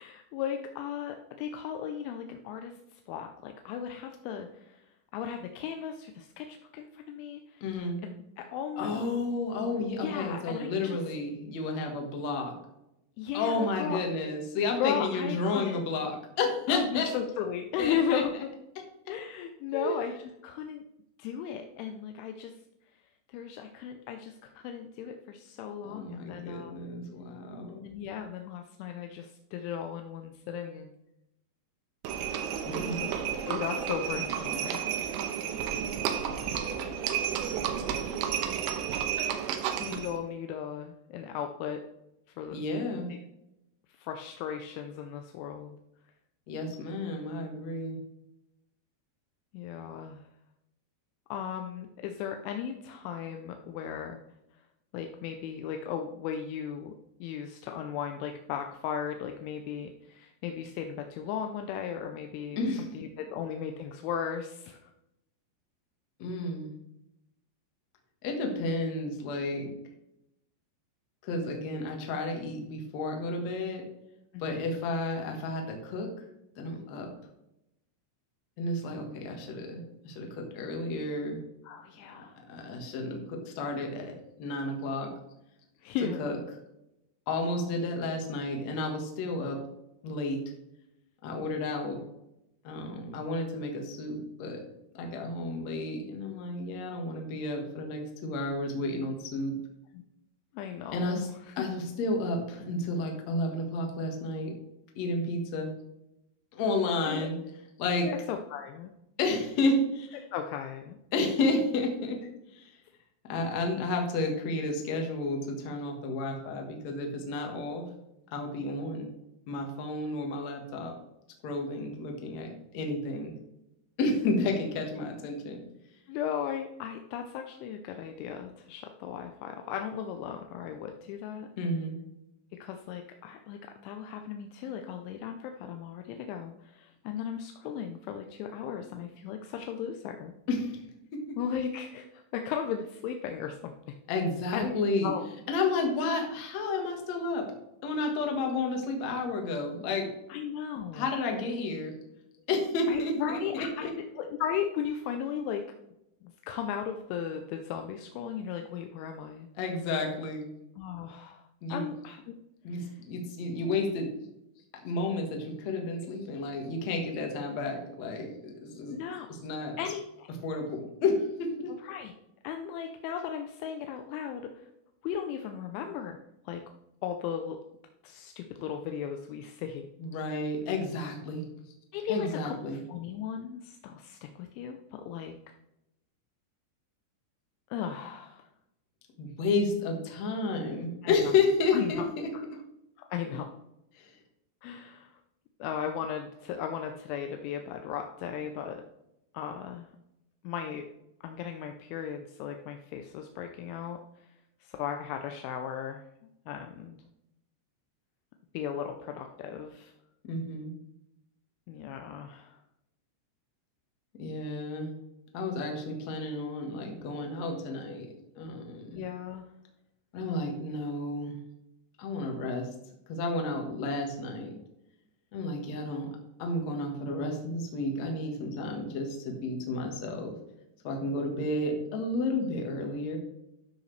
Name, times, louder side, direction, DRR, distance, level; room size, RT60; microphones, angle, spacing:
voice 1, 0.0-4.9 5.1-7.6 8.0-9.2 9.6-11.0 13.2-14.0 14.8-15.8 16.7-18.5 19.1-20.1 20.4-20.8 21.2-22.5 23.3-26.8 27.8-30.9 32.9-33.1 33.5-34.7 39.8-41.8 42.4-42.6 43.9-45.8 49.5-50.2 51.3-54.2 54.9-56.9 57.2-64.9 74.3-74.8 81.6-82.4 85.8-86.4 99.9-100.0 100.5-101.5 107.1-107.3 108.1-108.9 110.3-111.0 126.1-131.5 132.6-140.3 141.4-143.7 144.5-145.2 150.3-151.1 152.9-153.9 154.2-155.6 156.5-159.5 160.8-162.3 162.7-162.9 168.9-169.3 169.8-170.3 171.8-172.1 172.4-174.7 175.0-176.2 176.5-176.6 177.0-177.6 178.0-179.8 181.9-182.6 182.9-185.3 187.7-188.5 191.0-191.3 191.7-192.0 192.3-192.4 193.1-193.5 194.6-195.2 195.6-198.8 199.3-199.9 200.4-200.9 201.2-204.0 204.6-206.0 206.5-207.0 208.5-209.9 211.7-212.6 218.9-219.4, left 8 dB, 90° left, 4 dB, 3.1 m, -36 dB
voice 2, 7.6-8.0 8.8-12.5 13.3-17.1 17.8-18.2 19.7-19.9 25.8-27.8 32.6-33.0 42.5-43.1 46.5-48.0 62.5-62.9 66.2-66.7 68.2-69.7 71.2-73.9 74.4-76.1 76.6-77.1 78.6-81.4 82.2-82.3 82.5-85.1 86.2-86.4 87.3-89.6 90.0-90.4 91.2-92.0 92.6-94.6 94.9-99.5 100.9-101.3 101.6-104.5 105.0-105.7 106.5-107.4 107.8-108.1 109.2-110.2 111.1-112.2 112.5-112.8 113.3-117.9 118.3-119.1 119.5-120.9 121.4-123.3 124.0-125.6 131.6-132.0 140.5-140.8 144.1-145.1 145.5-147.5 147.8-150.1 150.9-151.9 152.5-153.9 159.6-160.5 161.6-161.9 162.6-162.8 163.1-164.1 164.8-169.0 169.4-169.8 170.4-171.3 171.6-171.7 180.0-181.4 182.1-182.8 189.2-192.3 194.0-194.1 210.3-210.7 214.2-214.9 215.3-218.1 218.4-219.0 220.1-221.4 222.0-222.7 223.1-224.6 225.3-226.1 226.4-230.3 230.8-233.2, left 2 dB, 60° left, 2 dB, 1.8 m, -31 dB
Livestock farm animals working animals, 32.0-40.2, right 8 dB, 85° right, 3.2 m, -32 dB
12.5 x 6.5 x 3.2 m, 0.85 s
omnidirectional pair, 5.3 m